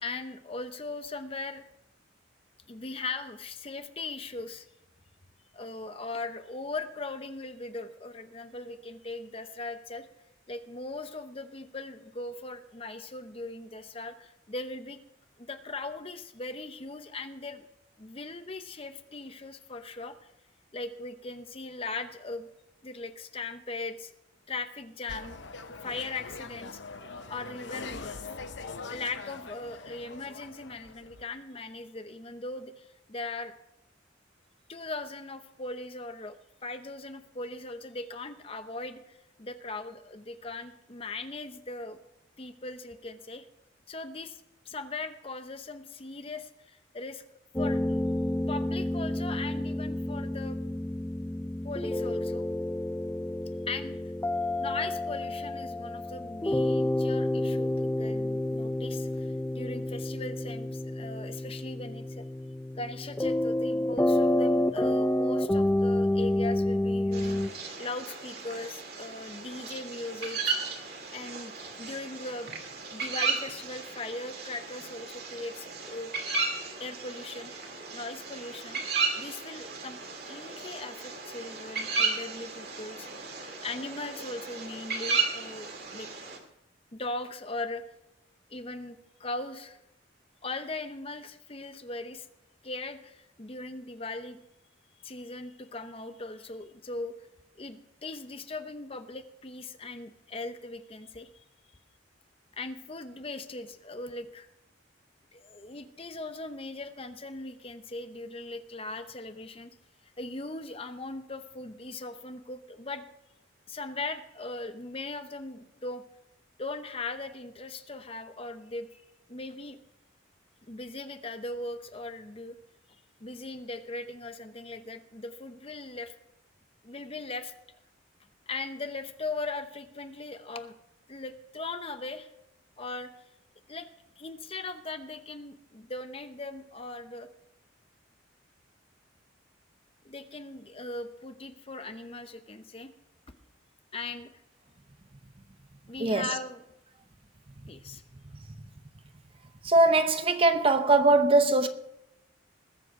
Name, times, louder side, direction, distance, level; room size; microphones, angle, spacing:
voice 1, 0.0-1.6 2.7-4.7 5.5-10.1 10.5-15.0 15.4-17.7 18.0-20.2 20.7-22.5 22.8-24.1 24.5-25.4 25.8-26.8 27.3-28.0 28.9-33.5 34.7-42.0 42.4-43.5 43.9-44.4 44.7-47.2 47.6-47.8 48.5-50.6 51.6-52.5 53.7-54.1 54.6-62.2 62.7-70.6 71.1-71.5 71.8-72.5 72.9-76.1 76.8-77.5 77.9-78.8 79.2-80.0 80.3-83.1 83.6-86.1 86.9-87.8 88.5-89.8 90.4-92.3 92.6-94.4 95.0-97.1 97.6-101.4 102.5-104.5 105.3-109.7 110.2-113.0 113.7-116.0 116.6-119.8 120.7-122.6 123.2-126.1 126.8-127.5 128.5-130.7 131.1-132.3 132.8-133.1 133.7-133.9 134.2-137.3 140.0-142.9 143.9-144.3 145.9-146.6 147.7-148.0, left 3 dB, 30° left, 0.8 m, -39 dB
sound 1, 25.1-31.2, left 4 dB, 70° left, 0.8 m, -42 dB
sound 2, 47.6-67.5, left 1 dB, 10° left, 0.4 m, -29 dB
sound 3, 67.1-86.4, right 4 dB, 55° right, 2.5 m, -35 dB
voice 2, 149.6-151.7, right 2 dB, 30° right, 0.7 m, -22 dB
20.5 x 7.7 x 4.8 m
head